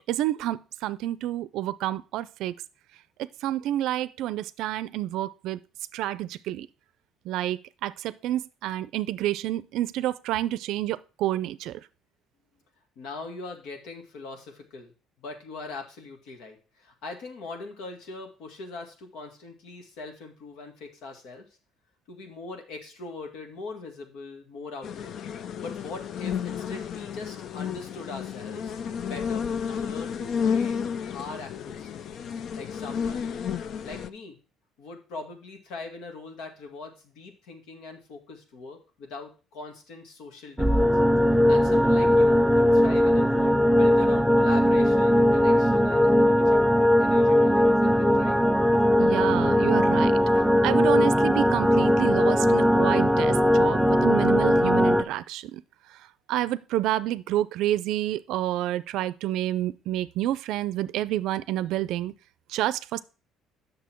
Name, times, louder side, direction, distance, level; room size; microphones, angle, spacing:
voice 1, 0.0-2.5 3.2-5.6 5.9-6.7 7.3-11.8 49.0-50.2 50.6-55.6 56.3-62.1 62.5-63.0, right 13 dB, 75° right, 0.4 m, -29 dB
voice 2, 13.0-14.9 15.2-21.5 22.1-25.2 25.6-28.7 29.0-32.1 32.5-33.4 33.8-34.4 34.8-40.9 41.5-46.7 47.0-48.4, left 3 dB, 80° left, 2.0 m, -41 dB
sound 1, 24.8-34.1, left 7 dB, 55° left, 0.5 m, -32 dB
sound 2, 40.6-55.0, equal, ahead, 0.4 m, -20 dB
8.3 x 6.5 x 4.5 m
cardioid pair, 125°, 0 cm